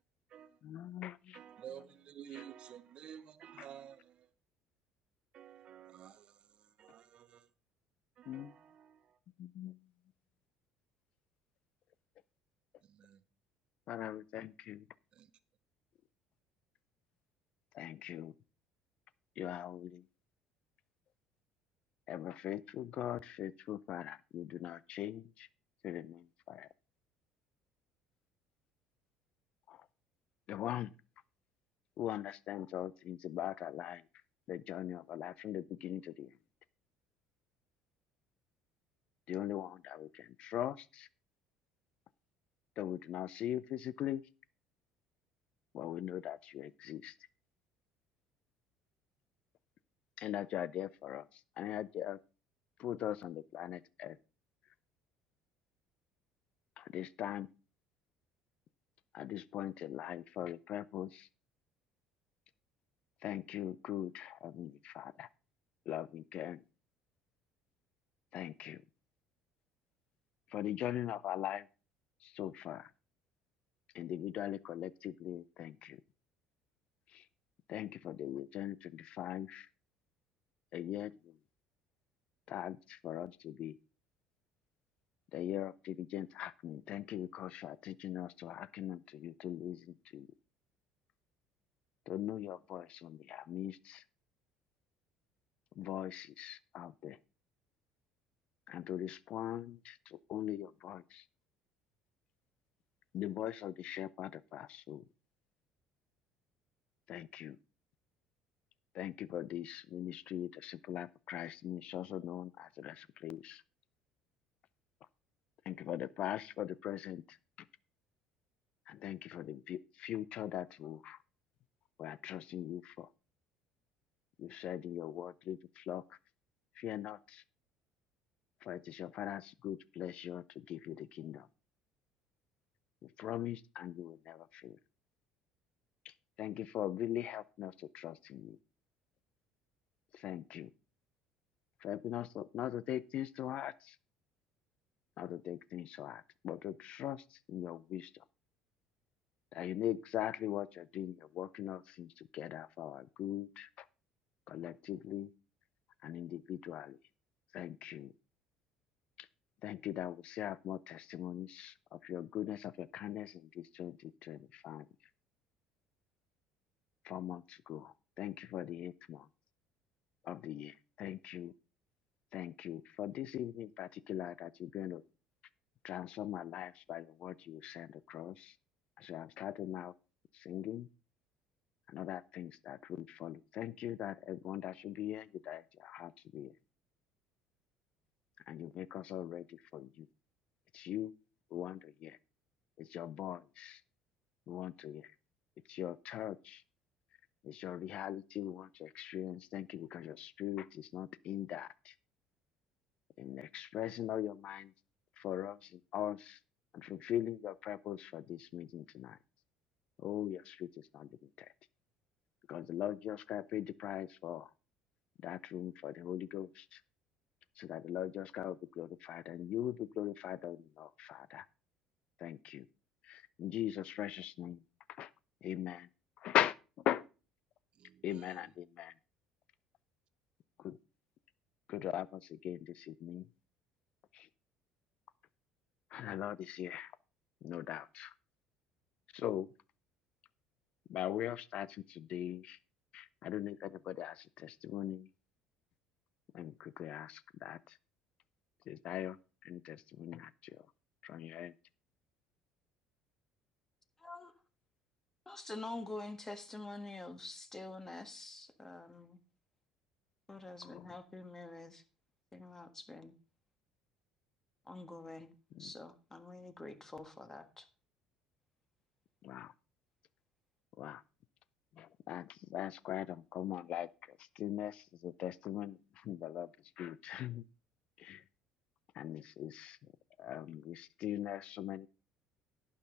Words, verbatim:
Lord, we lift your name on high. Amen. Father, we thank you. Thank you. Thank you. You are holy. Ever faithful God, faithful Father, you do not change to remain forever. The one who understands all things about our life, the journey of our life from the beginning to the end. The only one that we can trust, though we do not see you physically, but we know that you exist and that you are there for us, and that you have put us on the planet Earth at this time, at this point in life for a purpose. Thank you, good Heavenly Father, loving God. Thank you for the journey of our life so far, individually, collectively. Thank you. Thank you for the year twenty twenty-five, a year you tagged for us to be the year of diligent hearkening. Thank you because you are teaching us to hearken unto you, to listen to you, to know your voice only amidst voices out there, and to respond to only your voice, the voice of the shepherd of our soul. Thank you. Thank you for this ministry, the Simple Life of Christ ministry, also known as the Resting Place. Thank you for the past, for the present, and thank you for the future that we, we are trusting you for. You said in your word, little flock, fear not, for it is your Father's good pleasure to give you the kingdom. You promised and you will never fail. Thank you for really helping us to trust in you. Thank you for helping us to, not to take things to heart, not to take things to heart, but to trust in your wisdom. That you know exactly what you're doing. You're working all things together for our good, collectively and individually. Thank you. Thank you that we'll still have more testimonies of your goodness, of your kindness in this twenty twenty-five. Four months ago. Thank you for the eighth month of the year. Thank you. Thank you for this evening in particular, that you're going to transform our lives by the word you will send across. As we have started now singing and other things that will follow. Thank you that everyone that should be here, you direct your heart to be here. And you make us all ready for you. It's you we want to hear. It's your voice we want to hear. It's your touch. It's your reality we want to experience. Thank you because your spirit is not in that. In expressing all your mind for us, in us, and fulfilling your purpose for this meeting tonight. Oh, your spirit is not limited. Because the Lord Jesus Christ paid the price for that room for the Holy Ghost. So that the Lord Jesus Christ will be glorified and you will be glorified, O Lord, Father. Thank you. In Jesus' precious name, amen. Amen and amen. Good, good to have us again this evening. And the Lord is here, no doubt. So, by way of starting today, I don't know if anybody has a testimony. Let me quickly ask that. Is there any testimony at your, from your end? Um, just an ongoing testimony of stillness. Um, God has been helping me with. I think that's been ongoing. Mm. So I'm really grateful for that. Wow. Wow. That's, that's quite uncommon. Like, stillness is a testimony. The Lord is good. And it's, it's, um, with stillness, so many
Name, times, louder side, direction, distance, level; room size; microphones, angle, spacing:
voice 1, 0.6-1.4 8.3-8.5 9.4-9.8 13.9-14.8 17.7-18.3 19.4-20.0 22.1-25.5 25.8-26.7 29.7-29.8 30.5-30.9 32.0-34.0 34.5-36.3 39.3-41.1 42.8-44.2 45.7-47.1 50.2-51.2 51.6-52.2 52.8-54.2 56.8-57.5 59.1-61.3 63.2-65.3 65.9-66.6 68.3-68.8 70.5-71.6 72.4-72.8 73.9-76.0 77.7-79.7 80.7-81.1 82.5-83.7 85.3-89.8 90.1-90.3 92.1-94.0 95.8-97.2 98.7-100.0 100.3-101.2 103.1-105.0 107.1-107.6 109.0-113.6 115.7-117.2 118.9-121.2 122.0-123.1 124.4-126.0 126.8-127.4 128.7-131.4 133.2-134.8 136.4-138.6 140.2-140.7 141.8-143.7 145.2-147.2 147.5-148.1 149.5-152.1 152.3-153.7 154.5-155.3 156.0-157.0 157.5-158.1 159.6-164.0 164.2-164.8 167.1-169.2 170.3-171.5 172.3-175.0 175.8-178.5 179.0-179.9 180.4-180.9 181.9-186.5 188.5-189.4 189.7-189.9 190.7-191.1 191.5-192.2 192.8-193.8 194.5-195.0 195.7-196.6 197.4-201.7 203.2-204.7 205.2-205.6 205.9-206.4 206.7-209.2 210.0-210.7 210.9-211.1 212.5-214.5 215.2-216.6 217.6-221.4 222.2-222.6 223.1-224.6 225.0-225.1 225.4-225.9 226.2-226.5 226.9-227.0 228.0-228.9 230.6-230.8 231.7-233.2 235.9-236.9 237.4-238.1 239.1-239.5 240.9-242.6 242.9-245.1 246.3-247.6 248.7-249.2 249.4-250.3 251.0-251.5 260.7-260.8 265.5-265.6 269.2-269.5 270.8-271.0 271.8-273.9 274.4-275.8 276.0-276.5 276.8-277.4 278.0-278.2 279.0-279.8 280.2-281.9, left 11 dB, 55° left, 0.5 m, -41 dB
voice 2, 1.3-4.3 5.3-7.5 8.2-9.2 12.8-13.2 15.1-15.3 227.7-228.5, right 9 dB, 50° right, 0.8 m, -53 dB
voice 3, 254.0-254.3 255.3-259.2 260.3-261.8 262.3-263.1 264.7-265.3 265.6-267.6, left 2 dB, 20° left, 1.6 m, -47 dB
11.5 x 8.7 x 3.9 m
hypercardioid pair, 60°, 2 cm